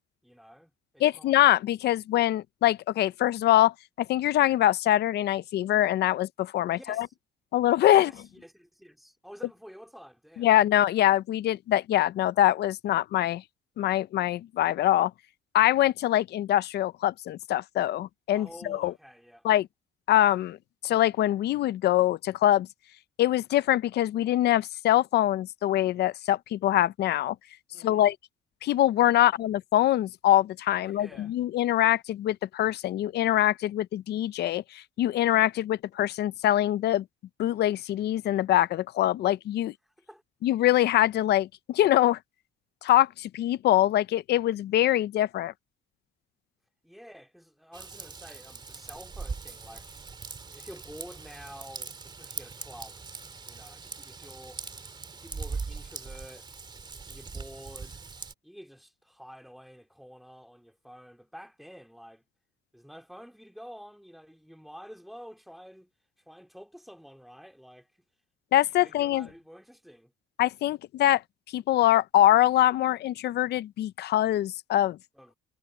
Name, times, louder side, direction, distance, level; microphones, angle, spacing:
voice 1, 0.2-1.3 6.7-7.1 7.9-10.5 18.3-19.5 27.7-28.1 29.2-29.3 30.8-31.3 39.8-40.2 46.8-50.0 50.5-53.0 53.5-54.6 55.1-56.5 57.1-58.0 58.4-62.2 62.7-65.9 66.3-68.1 68.8-70.1 75.1-75.4, equal, ahead, 2.7 m, -49 dB
voice 2, 1.0-7.1 7.5-8.1 10.4-13.4 13.8-15.1 15.5-18.9 19.4-19.7 20.1-20.6 20.8-22.7 23.2-27.4 27.8-28.1 28.6-37.0 37.4-39.7 40.4-42.2 42.8-45.5 68.5-69.3 70.4-71.2 71.5-75.0, left 13 dB, 60° left, 0.6 m, -24 dB
Raindrop / Vehicle horn car horn honking / Trickle dribble, 47.7-58.3, right 4 dB, 25° right, 3.0 m, -41 dB
cardioid pair, 150°, 20 cm